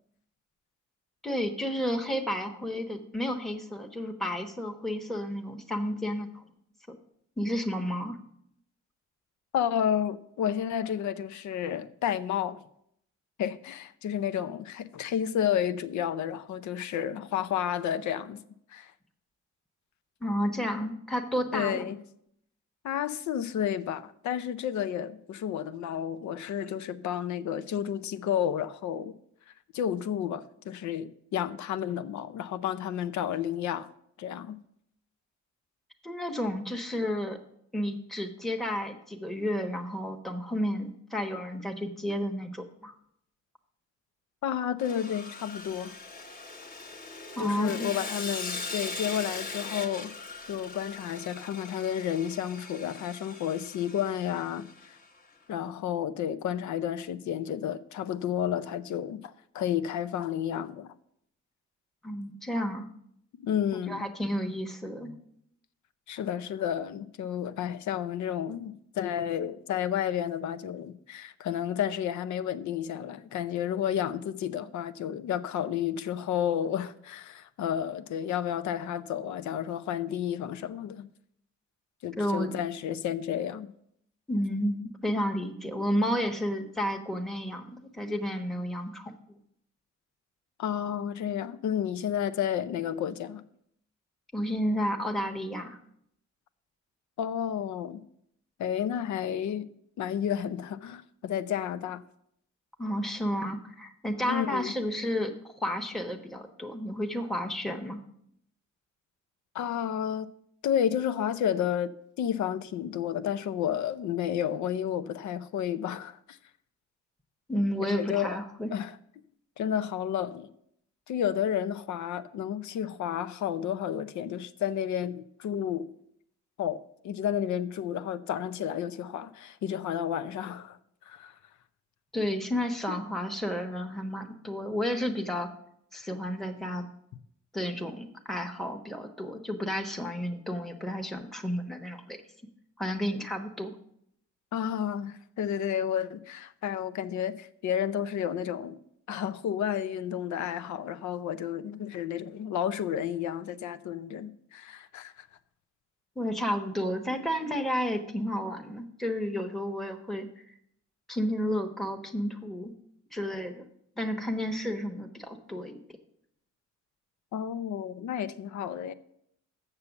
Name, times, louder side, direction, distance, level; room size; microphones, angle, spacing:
voice 1, 1.2-6.4 6.9-7.0 7.4-8.2 20.2-21.9 36.0-37.4 37.7-42.9 47.4-47.9 62.0-62.9 63.7-65.2 82.1-82.6 84.3-89.4 94.3-95.8 102.8-108.0 117.5-118.7 132.1-135.5 135.9-136.8 137.5-142.2 142.8-143.7 156.2-160.3 161.1-162.7 163.1-163.6 164.0-165.8, equal, ahead, 1.0 m, -31 dB
voice 2, 9.5-12.6 13.4-18.4 18.7-18.9 21.5-22.0 22.8-29.2 29.7-33.9 34.2-34.6 44.4-45.9 47.4-50.1 50.5-55.0 55.5-60.9 63.4-64.1 66.1-81.1 82.0-83.7 90.6-93.4 97.2-98.0 98.6-99.7 100.0-102.0 104.3-104.7 109.5-110.3 110.6-111.9 112.2-116.4 117.8-118.4 118.7-119.0 119.6-120.5 121.1-125.9 126.6-126.8 127.0-130.8 131.1-131.3 132.9-133.0 144.5-148.8 149.1-155.3 167.3-168.9, left 9 dB, 70° left, 0.6 m, -31 dB
Sawing, 44.8-55.1, left 3 dB, 30° left, 1.1 m, -40 dB
6.9 x 6.8 x 7.0 m
cardioid pair, 90°, 30 cm